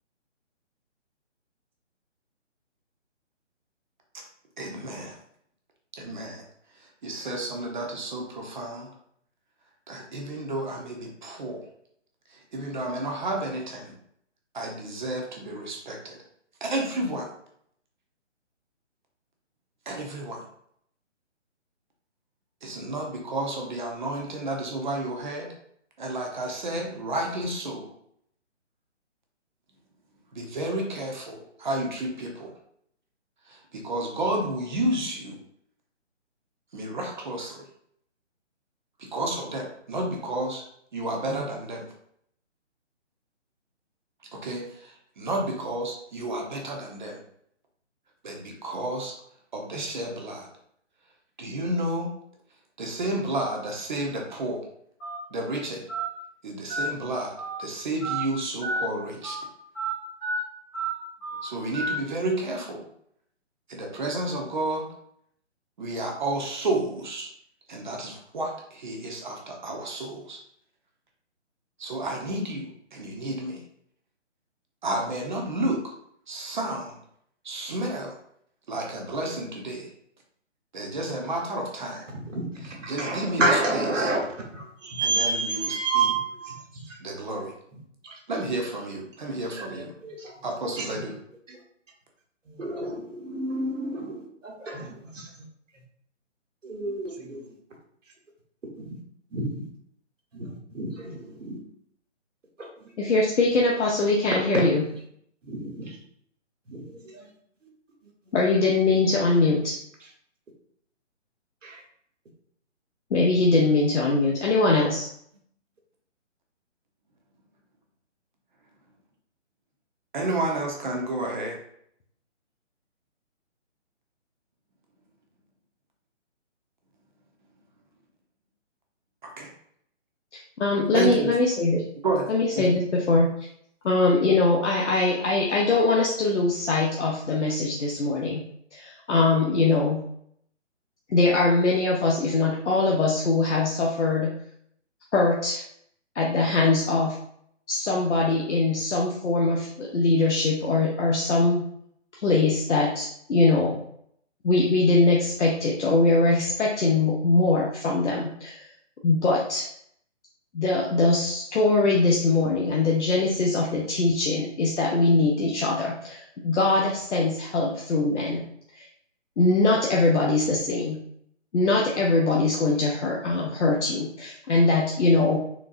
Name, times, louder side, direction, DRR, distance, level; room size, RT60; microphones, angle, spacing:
voice 1, 4.6-5.2 6.0-6.4 7.0-8.9 9.9-11.6 12.3-14.0 14.5-16.2 16.6-17.3 19.9-20.4 22.6-25.5 26.0-27.9 30.3-32.5 33.5-35.4 36.7-37.6 39.0-40.6 40.9-41.8 44.3-47.2 48.2-49.1 49.5-50.5 51.4-52.1 52.8-54.6 55.3-55.8 56.4-57.3 57.6-59.4 61.4-62.8 63.7-64.9 65.8-67.3 67.7-70.4 71.8-73.6 74.8-75.9 76.3-77.0 77.4-78.2 78.7-79.9 80.7-82.1 82.9-83.4 83.7-84.1 85.0-86.1 87.0-87.5 88.3-89.9 90.4-91.1 120.1-121.6 129.2-129.5 130.9-131.3 132.0-132.3 132.6-132.8, right 1 dB, 40° right, 0 dB, 0.7 m, -31 dB
Telephone, 55.0-55.2 55.9-56.1 56.7-56.9 57.4-57.6 58.0-58.2 58.6-58.8 59.2-59.4 59.7-59.9 60.2-60.4 60.7-60.9 61.2-61.4 61.7-61.9, right 3 dB, 5° left, 0.8 m, -30 dB
voice 2, 82.1-84.2 84.5-87.0 88.0-88.2 89.5-91.1 91.5-91.6 92.4-95.4 96.6-97.5 98.7-99.0 99.3-99.6 100.3-101.6 102.6-102.9 104.3-104.7 105.4-106.0 106.7-107.3 108.0-108.3 109.3-109.5 111.6-111.8 113.5-113.7 114.1-114.3, right 2 dB, 85° right, -1 dB, 1.2 m, -30 dB
voice 3, 103.0-104.8 108.3-109.7 113.1-115.1 130.3-131.8 132.3-133.3 133.8-138.4 138.7-140.0 141.1-144.3 145.1-145.6 146.1-147.1 147.7-151.6 152.2-153.8 154.4-158.7 159.0-159.7 160.5-168.4 168.8-168.9 169.4-171.0 171.5-175.4, left 3 dB, 70° left, -2 dB, 0.7 m, -22 dB
3.9 x 2.2 x 2.5 m, 0.69 s
figure-of-eight pair, 155°, 37 cm